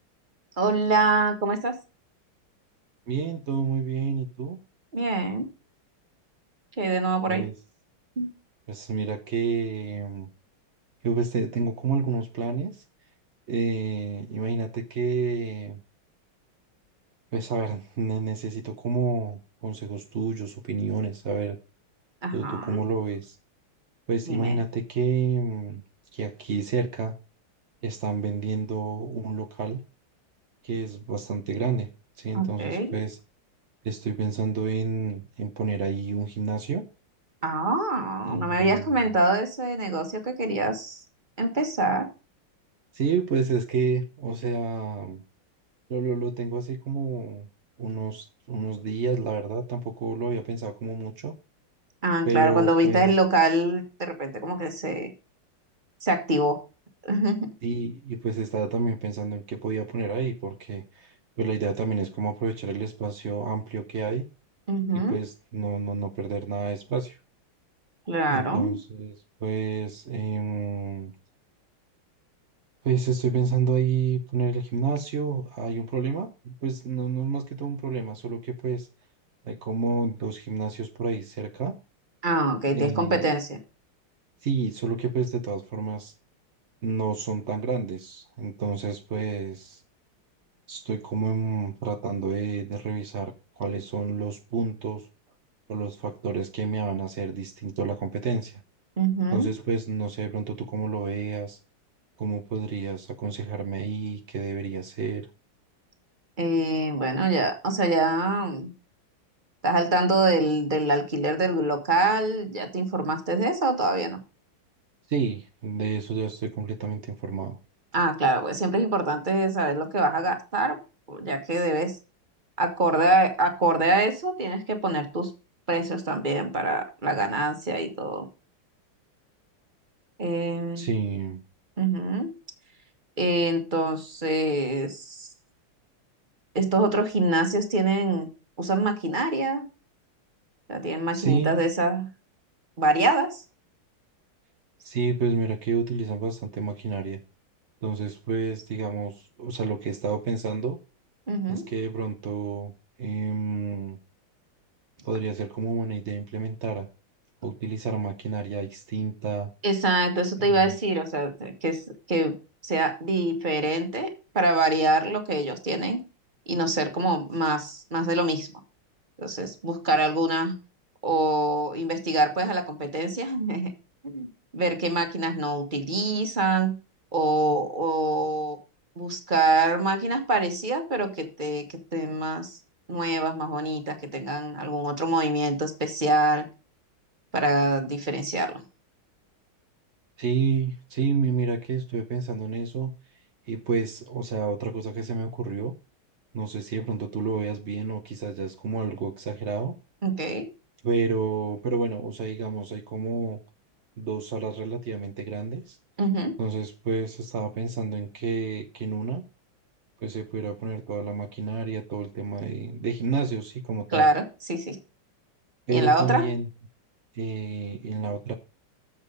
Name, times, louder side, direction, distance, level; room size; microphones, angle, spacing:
voice 1, 0.6-1.8 4.9-5.4 6.8-7.5 8.2-8.3 22.2-22.8 24.3-24.6 32.3-32.9 37.4-41.0 41.4-42.1 52.0-55.1 56.0-56.6 57.0-57.5 64.7-65.2 68.1-68.8 82.2-83.6 99.0-99.5 106.4-108.7 109.6-114.2 117.9-120.8 121.1-122.0 122.6-125.3 125.7-128.3 130.2-130.9 131.8-132.3 133.2-135.3 136.5-138.3 138.6-139.7 140.7-142.1 142.8-143.4 151.3-151.7 159.6-162.3 162.6-166.0 166.5-168.5 169.2-170.5 171.0-173.7 174.0-176.8 177.1-178.6 179.0-182.6 182.9-186.5 187.3-188.5 200.0-200.5 206.0-206.3 213.9-214.8 215.7-216.3, right 2 dB, 25° right, 1.5 m, -25 dB
voice 2, 3.1-4.6 7.3-7.5 8.7-10.3 11.0-12.8 13.5-15.8 17.3-21.6 22.3-23.4 24.1-25.8 26.1-27.1 27.8-29.8 30.6-31.9 32.2-33.2 33.8-36.8 38.2-39.0 42.9-45.2 45.9-47.5 47.8-51.3 52.2-53.1 57.6-64.3 64.9-67.2 68.3-69.1 69.4-71.1 72.8-78.9 79.4-81.7 82.7-83.2 84.4-86.1 86.8-89.8 90.7-95.1 95.7-98.6 99.3-101.6 102.2-105.3 115.1-117.6 130.8-131.4 141.1-141.6 144.8-147.2 147.8-150.8 151.5-152.7 153.0-154.0 155.0-156.9 157.4-159.5 160.4-160.7 190.2-192.9 193.5-195.7 196.3-199.7 200.8-203.4 204.0-205.8 206.4-209.2 210.0-214.1 215.7-216.5 217.1-218.3, right 5 dB, 60° right, 0.7 m, -29 dB
7.6 x 7.3 x 5.2 m
omnidirectional pair, 2.4 m